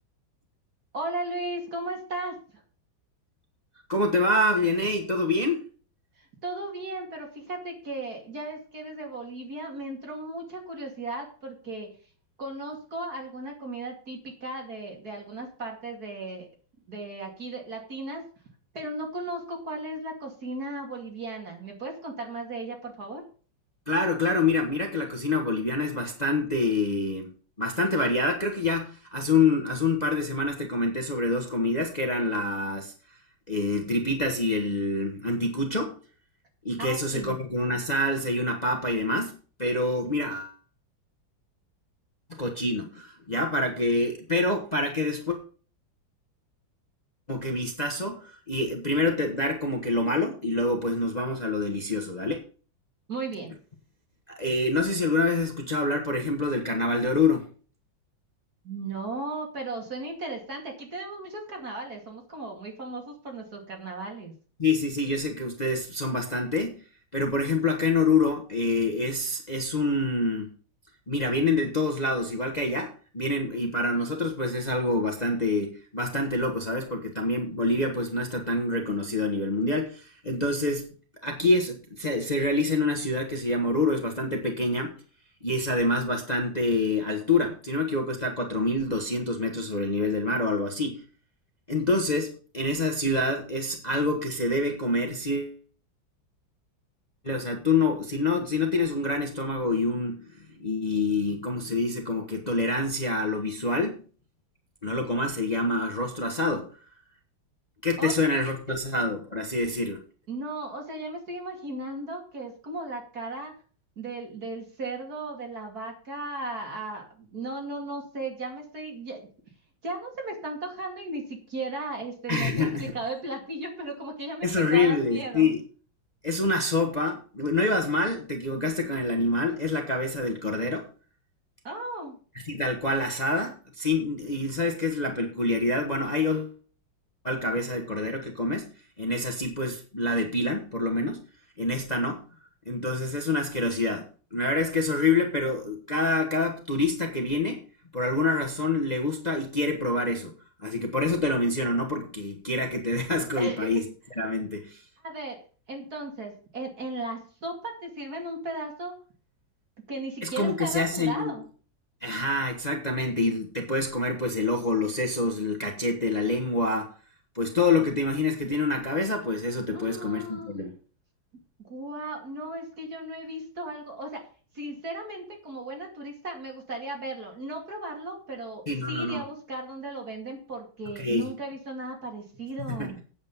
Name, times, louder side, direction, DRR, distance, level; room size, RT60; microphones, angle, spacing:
voice 1, 0.9-2.4 6.2-11.9 12.4-16.5 16.9-18.2 18.7-23.2 36.8-37.4 53.1-53.6 58.6-64.3 108.0-108.1 108.4-108.5 110.3-113.5 114.0-119.3 119.8-122.5 122.8-125.5 131.6-132.2 153.4-153.7 155.0-155.4 155.7-158.9 159.9-161.4 169.7-170.5 171.6-174.2 174.5-183.0, right 2 dB, 50° right, 1 dB, 3.0 m, -36 dB
voice 2, 3.9-5.6 23.9-27.3 27.6-32.9 33.5-35.9 36.6-40.5 42.3-45.4 47.3-52.4 54.3-57.5 64.6-66.8 67.1-70.5 71.1-80.9 81.2-84.9 85.4-91.0 91.7-95.6 97.2-100.2 100.6-104.0 104.8-106.7 107.8-110.0 122.3-122.9 124.4-125.6 126.2-130.9 132.4-136.5 137.2-138.7 139.0-141.2 141.6-142.2 142.6-144.0 144.3-147.6 147.9-150.3 150.6-153.9 154.2-154.8 160.2-161.3 162.0-166.9 167.3-170.7 178.7-179.2 180.9-181.3 182.6-183.0, left 2 dB, 25° left, 2 dB, 1.3 m, -26 dB
8.7 x 8.1 x 5.4 m, 0.39 s
omnidirectional pair, 2.1 m